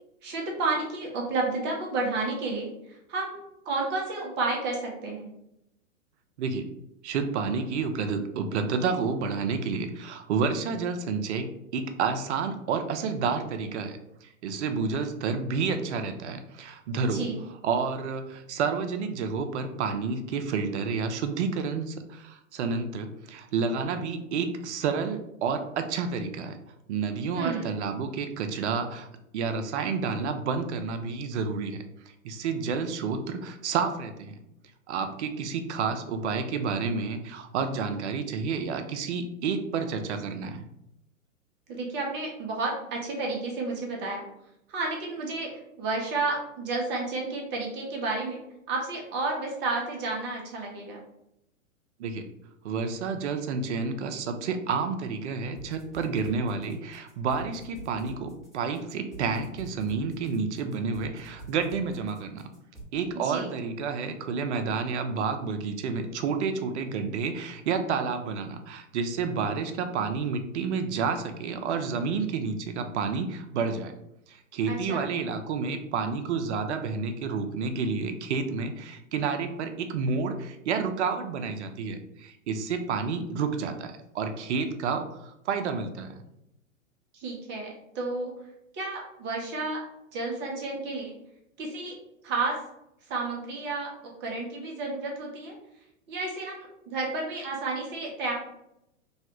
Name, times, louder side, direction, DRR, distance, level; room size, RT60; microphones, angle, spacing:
voice 1, 0.2-3.4 3.6-5.3 17.0-17.4 27.4-27.8 41.7-44.3 44.7-48.4 48.7-51.0 63.2-63.5 74.7-75.1 87.1-88.3 88.7-89.8 90.1-91.1 91.6-91.9 92.2-92.5 93.1-95.5 96.1-98.3, right 3 dB, 25° right, -1 dB, 0.8 m, -31 dB
voice 2, 6.4-6.7 7.0-17.3 17.6-26.6 26.9-29.1 29.3-31.8 32.2-34.4 34.9-40.7 52.0-52.2 52.6-62.4 62.9-73.9 74.3-86.2, right 5 dB, 55° right, 7 dB, 0.6 m, -30 dB
sound 1, 55.6-62.8, right 2 dB, ahead, 1.1 m, -45 dB
3.2 x 2.3 x 2.9 m, 0.82 s
hypercardioid pair, 115°, 40 cm